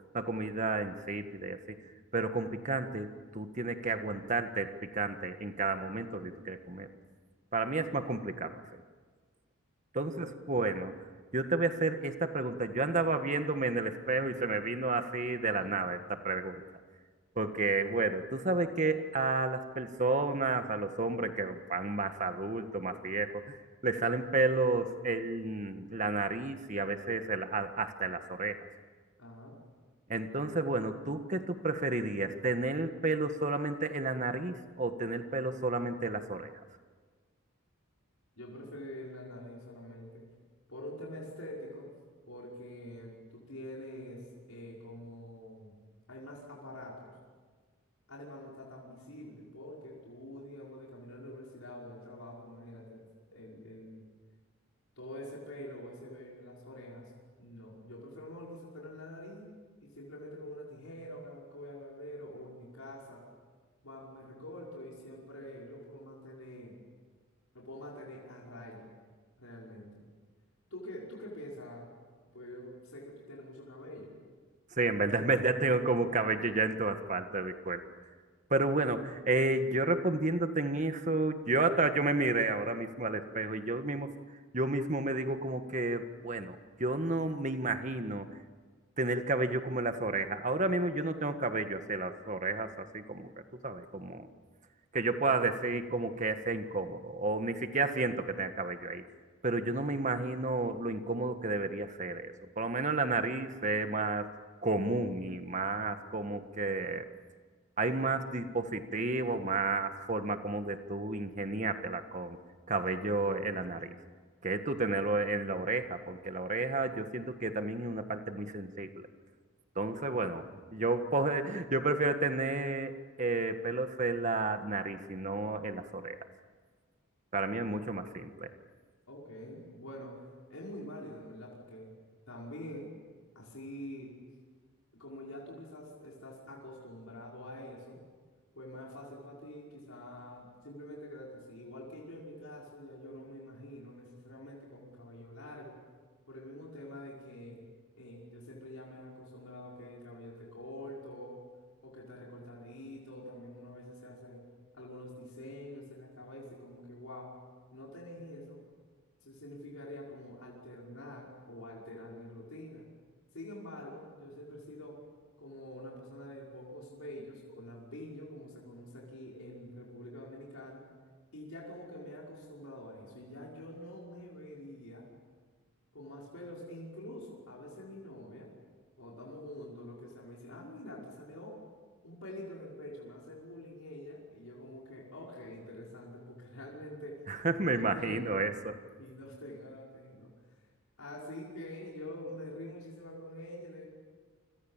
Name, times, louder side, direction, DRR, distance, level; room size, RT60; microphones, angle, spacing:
voice 1, 0.1-1.6 2.1-3.1 3.3-6.9 7.5-8.8 9.9-11.0 11.3-16.6 17.3-23.6 23.8-28.6 30.1-36.5 74.8-77.8 78.5-84.1 84.5-88.3 89.0-93.3 93.6-94.3 94.9-99.0 99.4-104.3 104.6-107.0 107.8-112.4 112.7-113.9 114.4-119.1 119.7-120.4 120.7-122.9 123.2-126.2 127.3-128.5 187.3-188.7, right 3 dB, 35° right, 8 dB, 1.6 m, -31 dB
voice 2, 9.9-10.4 15.6-15.9 29.2-29.5 38.4-40.2 40.7-41.9 42.3-45.8 46.1-47.1 48.1-53.0 53.3-54.1 55.0-57.1 57.4-59.6 59.8-63.2 63.8-66.8 67.5-68.9 69.4-70.0 70.7-71.9 72.3-74.2 127.6-127.7 129.1-130.2 130.5-131.9 132.3-132.9 133.4-134.2 134.9-138.0 138.5-145.8 146.3-147.6 148.0-151.4 151.8-154.4 154.7-157.3 157.7-158.6 159.2-162.8 163.3-165.0 165.4-170.8 171.3-175.1 175.9-178.5 179.0-181.6 182.0-187.2 187.7-188.4 189.0-190.3 191.0-193.9, left 1 dB, 80° left, -4 dB, 5.6 m, -46 dB
29.0 x 25.5 x 7.4 m, 1.5 s
head